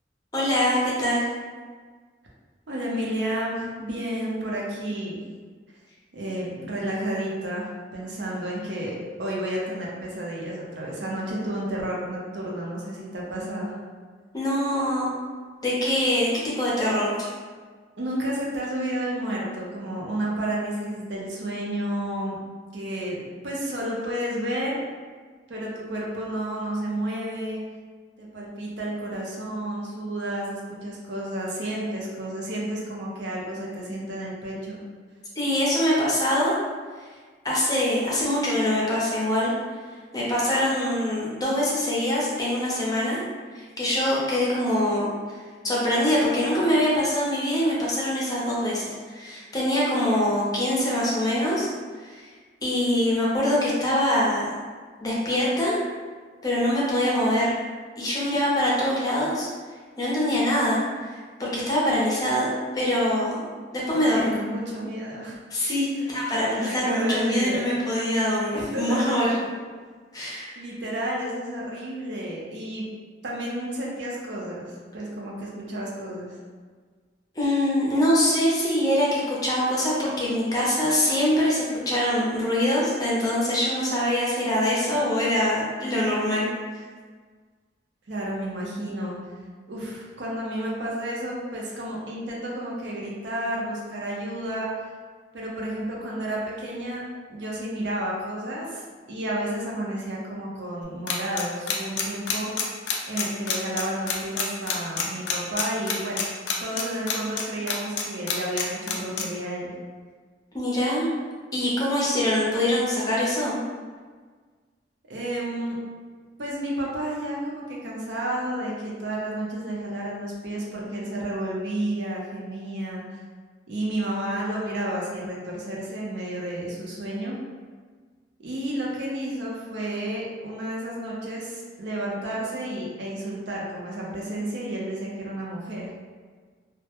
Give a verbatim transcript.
Hola, ¿qué tal? Hola Emilia, bien por aquí, eh, relajadita, pensando en que hoy voy a tener pesadillas otra vez. Anoche tuve un terror nocturno, no sé si te ha pasado. No, ¿de qué, de qué tipo de terror? ¿Nunca se te ha subido el muerto, como una parálisis del sueño que pues solo puedes ver, pero tu cuerpo no, no se mueve, te palpita el corazón, sudas, escuchas cosas, sientes cosas, sientes como que algo se te siente en el pecho? Sí, eso me ha pasado. Hace, hace mucho que no me pasa igual. Me pasaron dos veces seguidas en una semana que yo quedé como sorprendida porque nunca me había pasado en mi vida y me pasaron esas dos veces. Tenía como quince más o menos y me acuerdo que estaba despierta, pero no me podía mover. Y yo miraba para todos lados y no entendía nada porque estaba paralizada, pero después me Ay, dormí. con mucho miedo. Sí, estaba paralizada con mucho miedo y no me Horrible. podía dormir mal. Literal, eso es horrible. Y también sentías cosas, pues como que escuchabas cosas. Mm, no sé si era que escuchaba cosas porque en mi casa siempre se escucharon ruidos, entonces yo no sabía si era de eso o era lo normal. Claro, me imagino. Uf, cuando a mí me pasa eso, pues como intento como que gritar, buscar ayuda, pero por ejemplo cuando era pequeña yo sí miraba cosas y a veces amanecían como con morados. Hubo un tiempo en el que le jalaban los pies a mi papá y bueno, todos en el fondo creíamos que le habían hecho brujería a él. Mira, ¿y cómo hicieron? ¿Pudieron sacar eso? Em, pues mi papá ya como que cansado de que todas las noches le jalaran los pies porque él se revolvía, gemía y mi mamá lo miraba así retorcerse en medio de su sueño. Y lo que él hizo fue una de esas noches levantarse y, e insultar como esa presencia y él decía que era una mujer.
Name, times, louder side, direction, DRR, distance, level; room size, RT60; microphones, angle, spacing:
voice 1, 0.3-1.2 14.3-15.1 15.6-16.3 16.6-17.1 35.4-36.5 37.4-39.5 40.1-43.2 43.5-45.1 45.6-51.7 52.0-52.2 52.6-54.5 55.0-55.8 56.4-57.5 58.0-59.5 60.0-61.1 61.4-63.4 63.7-64.3 65.5-69.3 70.1-70.5 77.4-86.5 110.5-111.1 111.5-113.6, left 1 dB, 20° left, -6 dB, 0.5 m, -24 dB
voice 2, 2.7-5.2 6.1-7.7 7.9-13.8 18.0-22.4 22.7-23.2 23.4-24.8 25.5-27.6 28.2-34.8 64.1-65.4 66.0-66.1 66.5-67.6 68.5-69.4 70.6-72.9 73.2-76.4 88.1-89.2 89.7-94.7 95.3-97.0 97.3-102.5 103.1-106.3 106.6-109.7 115.1-115.8 116.4-123.2 123.7-127.4 128.4-135.8, right 1 dB, 80° right, -4 dB, 0.5 m, -31 dB
sound 1, 101.1-108.0 108.3-109.2, left 7 dB, 75° left, 0.4 m, -26 dB
2.2 x 2.0 x 2.8 m, 1.5 s
head